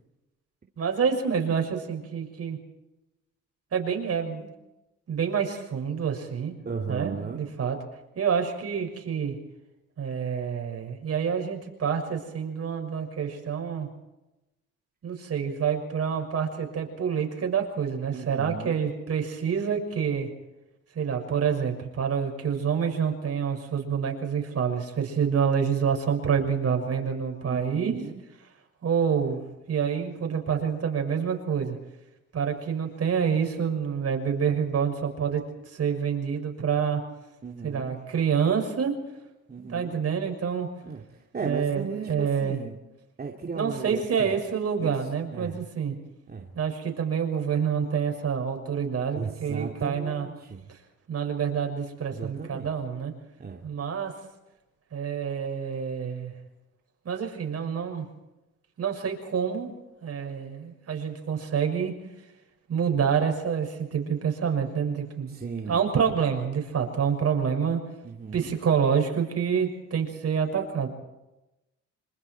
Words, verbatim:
Mas é isso mesmo, eu acho assim que, que é bem, é bem mais fundo, assim, né? De Aham. fato. Eu acho que, que é, e aí a gente parte assim de uma, de uma questão, não sei, vai para uma parte até política da coisa, né? Será Uhum. que precisa que, sei lá, por exemplo, para que os homens não tenham suas bonecas infláveis, precisa de uma legislação proibindo a venda no país? Uhum. Ou, e aí, em contrapartida também, a mesma coisa. Para que não tenha isso, né, bebê reborn só pode ser vendido para, sei Uhum. lá, criança, tá Uhum. entendendo? Então, É, mas também, tipo assim, é criar não uma sei lei se é esse o só. lugar, Isso, né? Mas é, assim, é. acho que também o governo não tem essa autoridade, porque aí cai na, Exatamente. na liberdade de expressão de cada Exatamente. um, né? É. Mas, é, mas enfim, não, não, não sei como é, a gente consegue mudar essa, esse tipo de pensamento, né? Tipo, há Sim. um problema, de fato, há um problema Uhum. psicológico que tem que ser atacado.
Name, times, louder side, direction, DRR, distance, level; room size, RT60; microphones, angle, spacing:
voice 1, 0.8-2.6 3.7-4.5 5.1-6.5 6.9-7.8 8.1-9.4 10.0-13.9 15.0-20.3 20.9-28.0 28.8-31.8 32.3-37.0 37.6-38.9 39.6-40.7 41.4-42.6 43.5-45.9 46.5-50.3 51.1-53.1 53.6-54.1 54.9-56.3 57.0-58.1 58.8-59.7 60.0-62.0 62.7-65.3 65.7-67.8 68.3-70.9, right 7 dB, 55° right, 4 dB, 6.3 m, -27 dB
voice 2, 6.6-7.4 18.1-18.8 27.4-28.2 37.4-37.9 39.5-40.0 40.8-41.0 41.3-42.7 43.2-44.3 44.8-45.6 46.3-46.5 49.1-50.6 52.1-52.7 53.4-53.6 65.3-65.8 68.0-68.5, right 5 dB, 30° right, 1 dB, 2.7 m, -36 dB
27.0 x 26.0 x 4.6 m, 0.97 s
cardioid pair, 90°, 30 cm